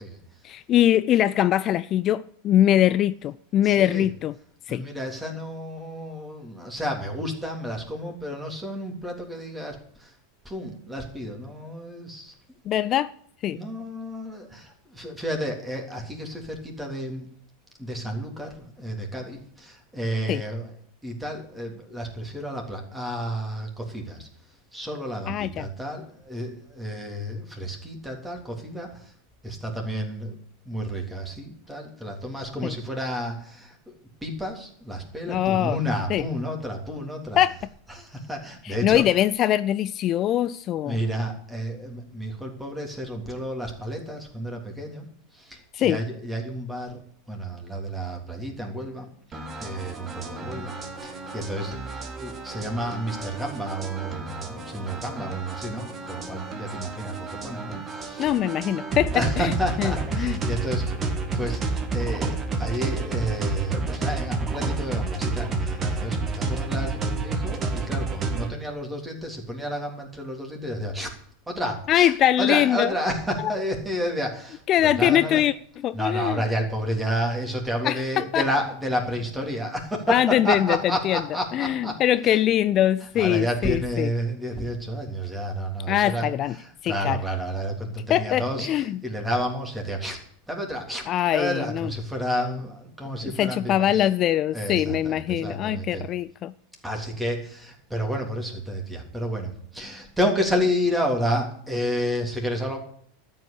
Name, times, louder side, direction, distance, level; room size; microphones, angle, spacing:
voice 1, 0.4-4.3 4.7-4.8 12.7-13.1 13.4-13.6 20.3-20.4 25.3-25.7 32.6-32.7 35.3-35.8 36.1-36.2 37.4-37.6 38.6-41.0 45.7-46.0 58.2-60.4 71.9-72.9 73.4-73.5 74.7-75.5 75.8-76.4 77.8-78.5 80.1-80.8 81.0-81.2 81.5-84.1 85.9-86.5 86.8-87.2 88.1-89.0 91.1-91.9 93.2-96.5, left 12 dB, 40° left, 0.4 m, -22 dB
voice 2, 3.6-4.1 4.7-10.1 10.5-12.3 13.5-17.3 17.8-20.7 21.0-24.3 24.7-29.1 29.4-30.4 30.7-37.4 37.9-39.0 40.8-45.1 45.3-47.0 47.3-49.1 49.6-51.9 52.2-58.3 59.1-71.2 71.5-72.1 72.4-75.4 75.9-82.4 83.2-94.0 94.5-96.1 96.8-102.8, equal, 5° right, 3.3 m, -31 dB
sound 1, 49.3-68.5, right 3 dB, 25° right, 1.9 m, -30 dB
13.0 x 5.5 x 8.6 m
hypercardioid pair, 90°, 0 cm